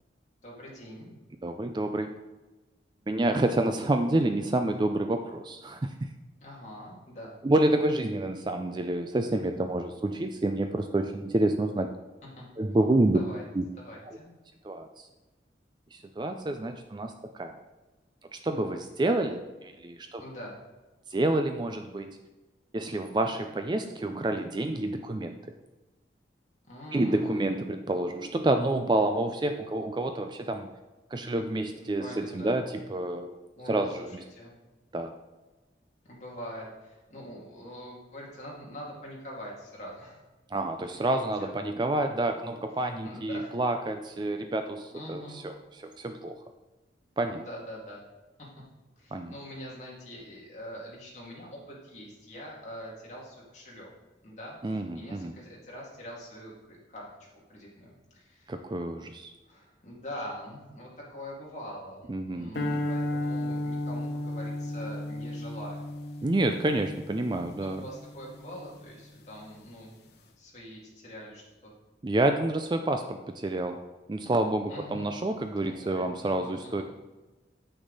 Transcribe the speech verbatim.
Добрый день. Добрый, добрый. У меня, хотя на самом деле не самый добрый вопрос. Ага, да. Более такой жизненный на самом деле. Со всеми это может случиться, и мне просто очень интересно узнать, как бы вы Давайте, давайте. ситуацию. И ситуация, значит, у нас такая. Вот что бы вы сделали, или что бы Да. делали, может быть, если в вашей поездке украли деньги и документы? Или М. документы, предположим. Что-то одно упало, а у всех, у кого у кого-то вообще там кошелек вместе с Ой, этим, да, да. типа Ой, сразу же вместе. слушайте, Да. бывает. Ну, э, как говорится, надо надо паниковать сразу. Ага, то есть сразу надо Видите? паниковать, да, кнопка паники, Да. плакать, э, ребята, ус это Мгм. все, все, все плохо. Понятно, Да-да-да. Ну, понятно. у меня, знаете, и, э, лично у меня опыт есть. Я, э, терял свой кошелек, да, и Мгм, мгм. несколько те раз терял свою кре карточку кредитную. Какой ужас. Да, вот такое бывало. Мгм. М, поэтому никому, как говорится, не желаю. Нет, конечно, понимаю, Вот у да. вас такое бывало? То есть вы там, ну, свои стеряли что-то? Я один раз свой паспорт потерял. Ну, слава богу, потом Мгм. нашел, как говорится, вам сразу историю.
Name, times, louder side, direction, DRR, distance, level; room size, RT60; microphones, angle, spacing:
voice 1, 0.4-1.1 6.4-7.3 12.4-12.5 13.1-13.4 13.8-14.3 20.2-20.6 26.6-27.6 31.8-32.6 33.6-34.5 36.0-40.2 40.8-41.1 41.4-41.6 42.8-43.5 44.9-45.4 47.3-48.0 48.4-48.5 49.0-53.9 54.2-57.1 57.5-58.5 59.5-65.8 67.6-70.0 70.4-71.7 74.7-75.2 75.6-76.8, equal, 40° left, -4 dB, 2.2 m, -44 dB
voice 2, 1.4-2.1 3.1-6.1 7.4-11.9 12.6-13.2 13.6-13.7 14.6-15.1 15.9-17.1 17.4-17.6 18.3-20.2 21.1-22.2 22.7-25.4 26.9-30.7 31.1-33.3 33.7-34.2 34.9-35.1 40.5-45.5 45.8-46.4 47.2-47.4 49.1-49.3 54.6-55.3 58.5-59.3 62.1-62.9 66.2-67.8 72.0-73.8 74.1-76.8, right 2 dB, 25° right, 7 dB, 0.4 m, -28 dB
sound 1, 62.5-68.9, left 1 dB, 70° left, 0.9 m, -34 dB
8.1 x 6.3 x 4.0 m, 1.2 s
head